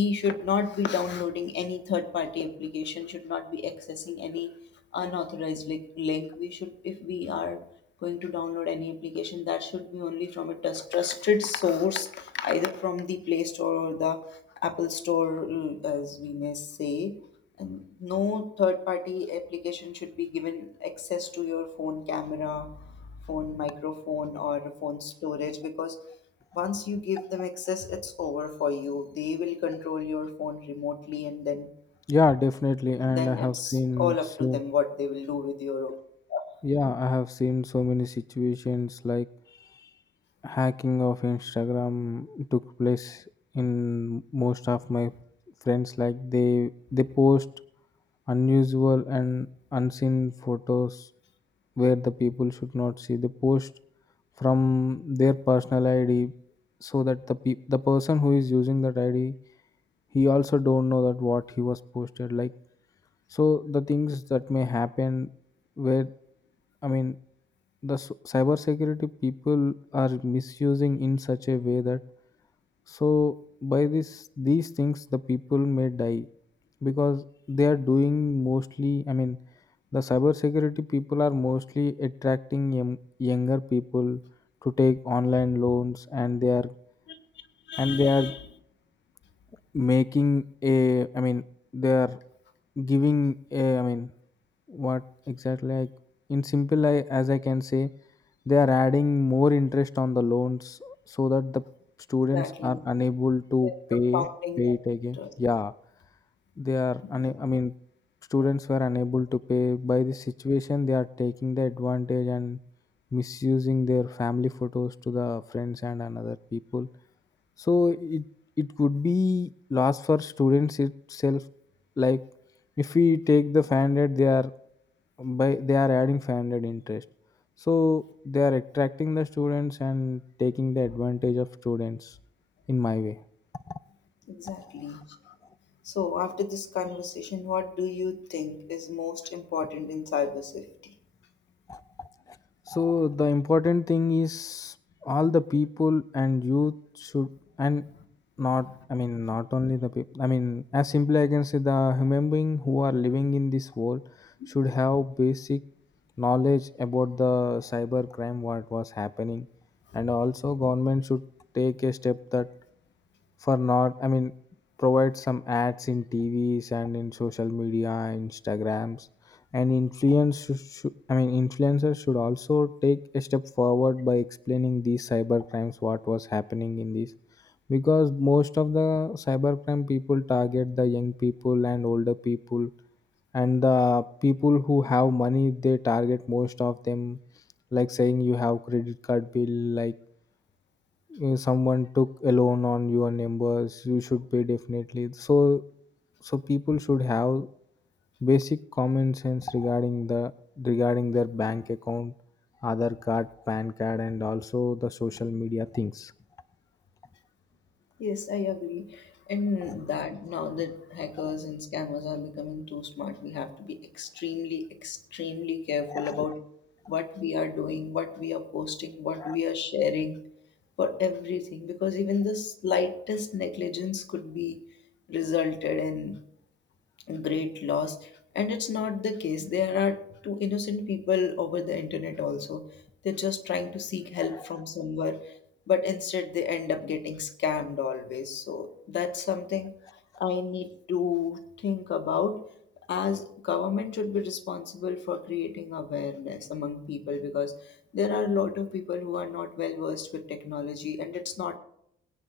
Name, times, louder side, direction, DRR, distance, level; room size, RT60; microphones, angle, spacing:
voice 1, 0.0-4.5 4.9-7.6 8.0-17.1 17.6-23.0 23.3-26.0 26.5-31.7 33.0-36.0 36.3-36.4 87.1-87.2 87.7-88.4 102.3-102.8 103.6-103.7 104.1-104.7 105.2-105.3 107.0-107.3 134.3-135.3 135.8-140.9 159.9-160.0 208.0-216.3 216.9-220.2 220.8-224.6 225.1-226.2 227.1-230.0 230.2-235.3 235.7-239.7 240.2-242.4 242.9-251.6, left 7 dB, 65° left, 9 dB, 1.5 m, -30 dB
voice 2, 32.1-34.1 34.4-34.6 36.6-39.3 39.6-39.9 40.4-43.2 43.5-45.1 45.6-47.5 48.3-49.5 49.7-51.1 51.8-53.7 54.4-56.3 56.8-59.3 60.1-62.5 63.3-65.3 65.8-66.1 66.8-67.2 67.8-72.0 72.9-73.3 73.6-76.3 76.8-79.4 79.9-84.2 84.6-86.7 87.8-88.3 89.7-91.4 91.7-92.2 92.8-94.1 94.7-95.9 96.3-97.9 98.5-101.6 102.1-104.2 104.6-105.7 106.6-107.7 108.3-112.6 113.1-116.9 117.6-118.2 118.6-121.4 122.0-122.2 122.8-124.5 125.2-127.0 127.7-132.2 132.7-133.2 141.7-141.8 142.3-142.4 142.7-144.8 145.0-147.3 147.6-147.8 148.4-155.6 156.2-159.5 159.9-161.2 161.5-162.5 163.4-164.3 164.8-177.1 177.7-182.7 183.3-187.2 187.7-189.9 191.1-195.6 196.2-197.5 198.2-200.3 200.6-202.1 202.6-206.1 215.9-216.2 219.2-219.4, left 4 dB, 15° left, 18 dB, 0.3 m, -25 dB
22.0 x 10.0 x 2.5 m, 0.73 s
cardioid pair, 90°, 20 cm